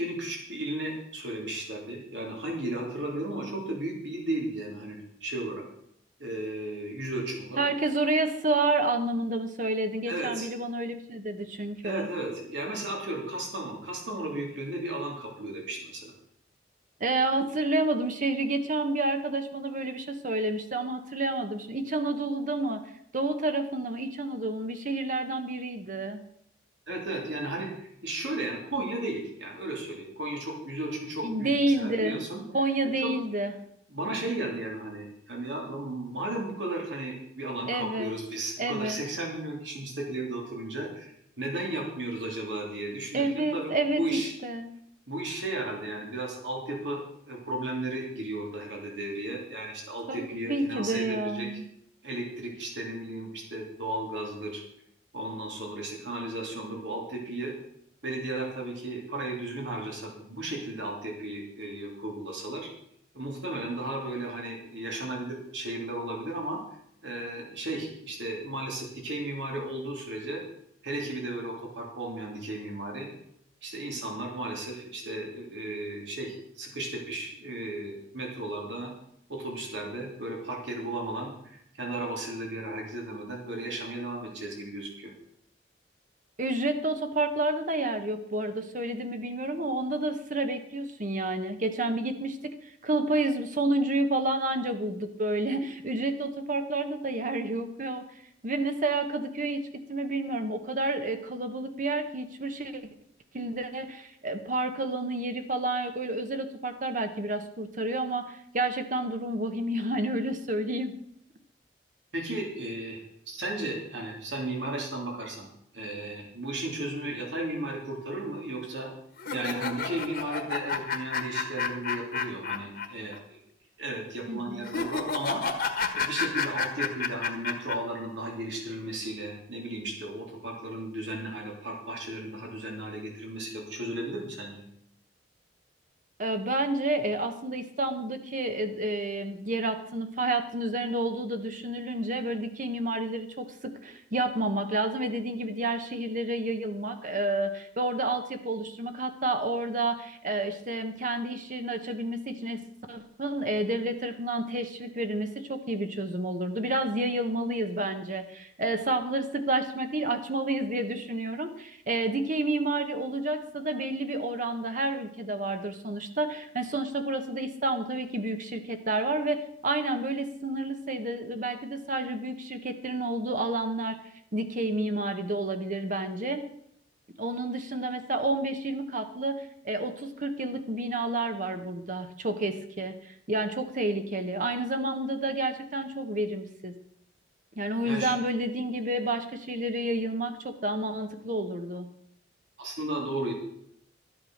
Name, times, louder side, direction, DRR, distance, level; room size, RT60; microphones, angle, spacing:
voice 1, 0.0-5.6 6.2-7.7 10.1-10.5 11.8-16.1 26.9-31.5 31.8-32.4 33.0-33.1 33.9-44.3 45.1-51.5 52.0-54.6 55.1-57.5 58.0-62.7 63.1-66.6 67.0-70.4 70.8-73.1 73.6-78.9 79.3-85.1 112.1-115.5 115.7-118.9 119.3-123.4 123.8-125.4 125.9-134.6 187.8-188.1 192.6-193.3, right 1 dB, 80° right, 0 dB, 3.4 m, -35 dB
voice 2, 7.6-12.1 17.0-22.8 23.1-26.2 31.2-32.2 32.5-33.5 37.7-38.2 38.6-39.0 43.1-44.7 50.1-50.2 50.5-51.6 86.4-92.5 92.8-98.0 98.4-102.8 103.3-111.0 124.3-124.7 136.2-152.6 152.9-174.0 174.3-176.4 177.2-186.7 187.6-191.9, right 2 dB, 45° right, 8 dB, 1.2 m, -30 dB
sound 1, 119.2-122.9 123.1-123.2 124.6-127.7, left 5 dB, 55° left, 1.5 m, -30 dB
13.0 x 8.5 x 6.5 m, 0.73 s
head